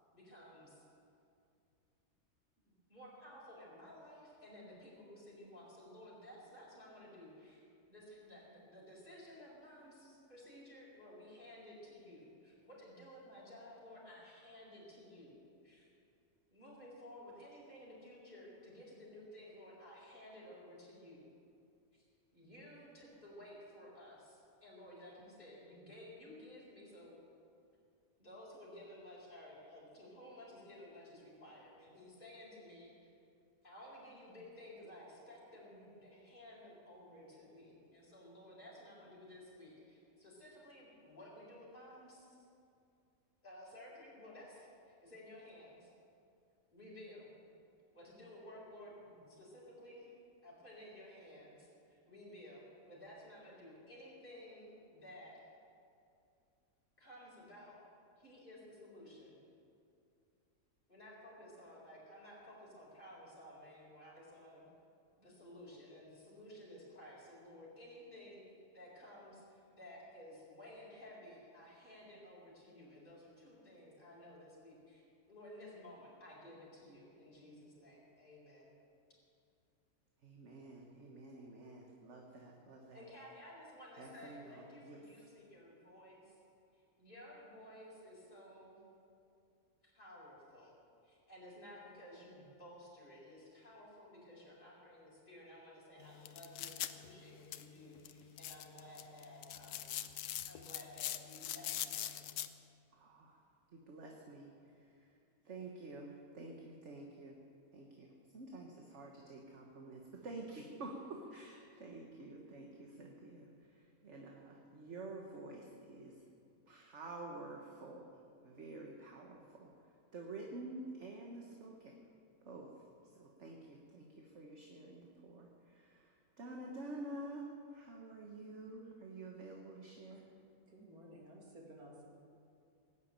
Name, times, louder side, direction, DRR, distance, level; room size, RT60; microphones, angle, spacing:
voice 1, 0.1-0.8 2.9-7.6 7.9-15.4 15.6-15.8 16.5-21.2 21.9-22.1 22.3-27.2 28.2-33.1 33.6-42.4 43.4-45.9 46.7-47.3 47.9-50.1 50.4-55.4 57.0-57.8 58.2-59.4 60.9-64.6 65.2-68.4 68.7-78.7 82.9-86.4 86.7-88.8 89.8-90.7 91.0-99.9 100.5-102.3, left 1 dB, 35° left, -7 dB, 4.6 m, -55 dB
voice 2, 80.2-83.1 83.9-85.0 102.9-103.4 103.7-105.2 105.4-107.4 107.7-116.2 116.7-122.0 122.4-122.7 123.1-130.3, right 2 dB, 50° right, 1 dB, 1.5 m, -50 dB
sound 1, 96.0-102.5, left 11 dB, 85° left, 1.2 m, -44 dB
voice 3, 130.7-132.0, equal, 80° right, -2 dB, 3.2 m, -55 dB
18.5 x 8.4 x 9.0 m, 2.5 s
omnidirectional pair, 1.6 m